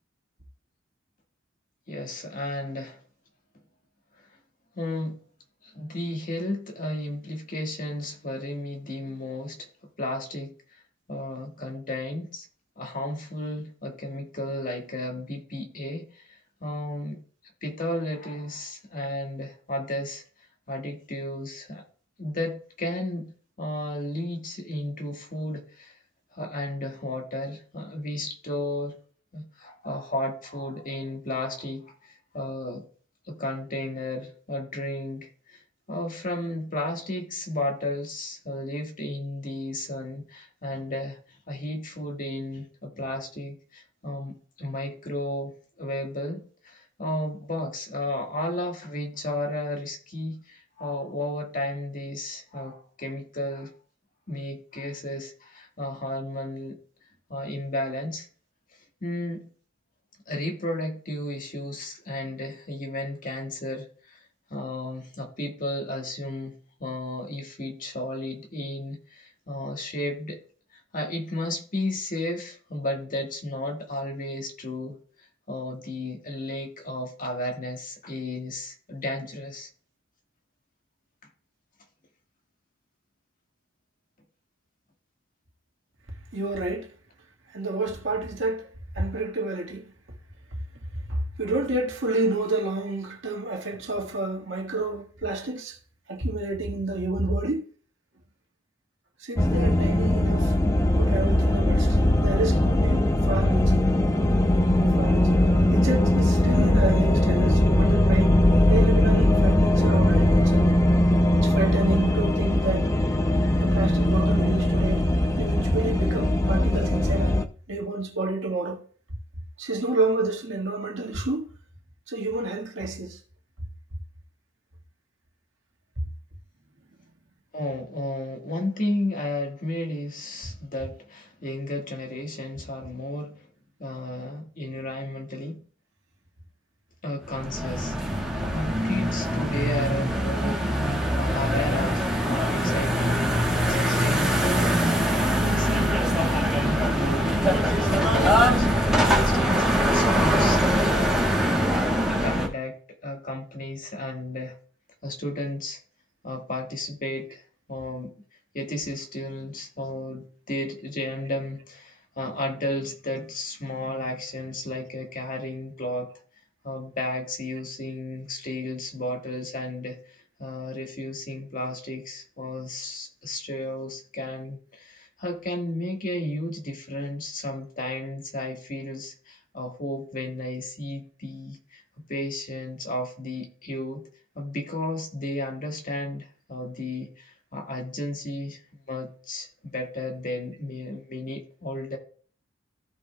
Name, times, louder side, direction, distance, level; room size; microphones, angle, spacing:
voice 1, 1.9-3.0 4.8-5.2 5.6-9.7 10.0-10.5 11.1-12.5 12.8-17.2 17.6-20.2 20.7-21.8 22.2-26.0 26.3-28.9 29.3-32.8 33.3-35.6 35.9-41.2 41.5-53.7 54.3-56.8 57.3-58.3 59.0-59.5 60.3-64.2 64.5-66.6 66.8-70.4 70.7-75.0 75.5-79.7 127.5-133.5 133.8-135.6 137.0-138.0 138.5-151.4 152.2-152.8 153.0-154.5 155.0-155.8 156.2-157.4 157.7-158.1 158.5-166.1 166.6-170.0 170.4-181.8 182.1-184.0 184.4-188.6 188.9-192.0, left 1 dB, 45° left, 1.7 m, -33 dB
voice 2, 86.3-86.9 87.5-88.6 89.0-89.9 91.4-95.7 96.1-97.6 99.3-100.5 101.0-103.9 104.7-105.4 105.7-108.3 108.7-110.8 111.3-112.9 113.6-115.1 115.4-117.4 117.7-118.8 119.6-121.4 122.1-123.2, right 2 dB, 80° right, 1.8 m, -29 dB
sound 1, 99.4-117.4, left 1 dB, 15° left, 0.5 m, -21 dB
sound 2, 137.3-152.5, equal, 5° right, 1.8 m, -23 dB
15.5 x 5.4 x 2.3 m
head